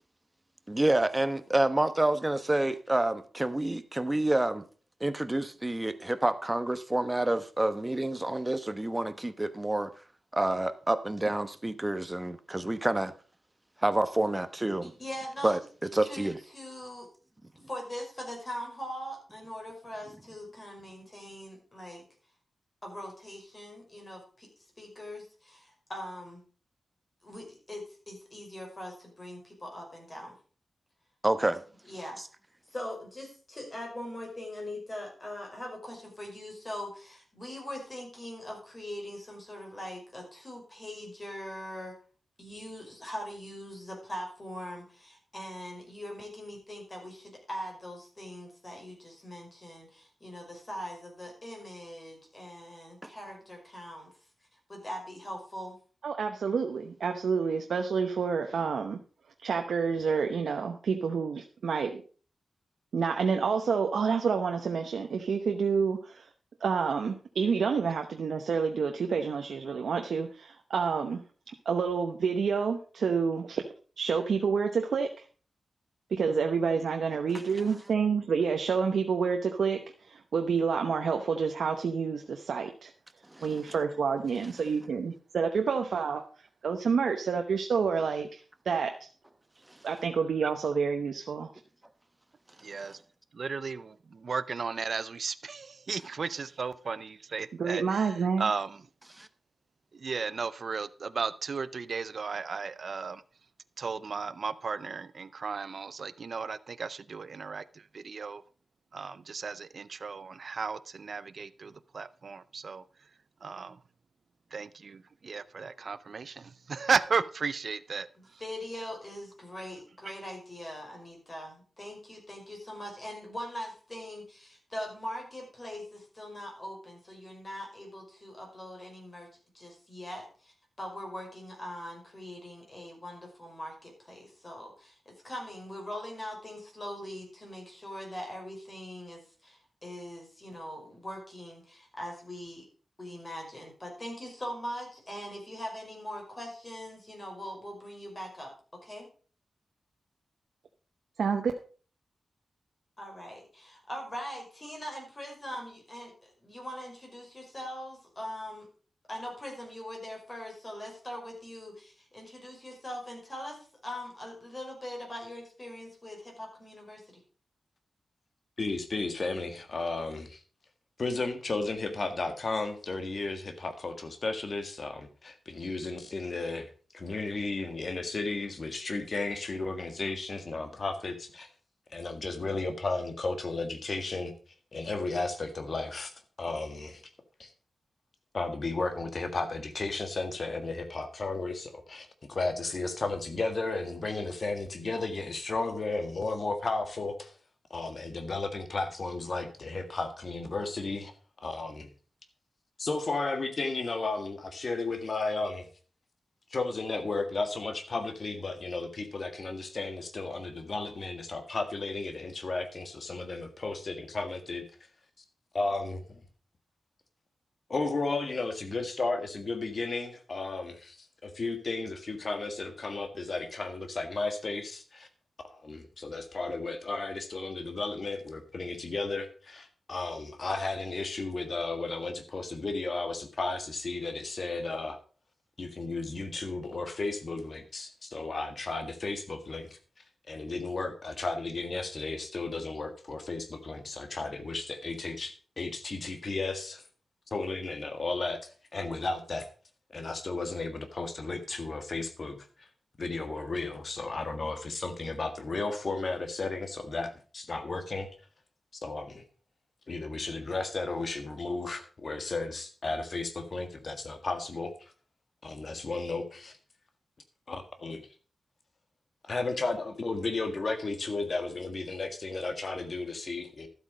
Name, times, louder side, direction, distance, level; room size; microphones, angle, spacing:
voice 1, 0.7-4.6 5.0-9.9 10.3-13.1 13.8-14.9 15.4-15.6 15.9-16.4 31.2-31.6 53.0-53.1 83.3-83.6 99.2-99.3, right 1 dB, 15° right, 1.1 m, -28 dB
voice 2, 14.8-15.6 15.8-17.1 17.7-22.0 22.8-24.5 24.8-26.4 27.2-30.4 31.9-32.2 32.7-41.9 42.4-54.1 54.7-55.8 118.2-129.3 129.5-142.7 143.0-148.5 148.8-149.1 153.0-158.7 159.1-167.2, equal, 30° left, 5.4 m, -41 dB
voice 3, 56.0-59.0 59.4-62.0 62.9-66.3 66.6-73.6 74.0-75.1 76.1-82.9 83.4-86.2 86.6-88.4 88.6-88.9 89.8-91.5 97.5-98.5 151.2-151.5, right 5 dB, 85° right, 0.9 m, -28 dB
voice 4, 92.6-93.0 93.3-98.8 99.9-103.2 103.8-108.4 108.9-112.8 113.4-113.8 114.5-118.1, right 5 dB, 60° right, 0.5 m, -34 dB
voice 5, 168.6-170.4 171.0-181.5 181.9-184.3 184.7-187.0 187.4-187.5 188.3-197.4 197.7-201.1 201.4-201.9 202.8-205.7 206.5-214.7 215.5-216.2 217.7-225.1 225.5-235.0 235.6-239.8 240.3-246.8 247.3-249.5 249.9-252.7 253.0-258.1 258.8-259.2 259.9-264.9 265.4-266.6 267.5-268.1 269.2-273.7, left 3 dB, 50° left, 1.8 m, -34 dB
12.5 x 8.1 x 5.1 m
wide cardioid pair, 105°, 0 cm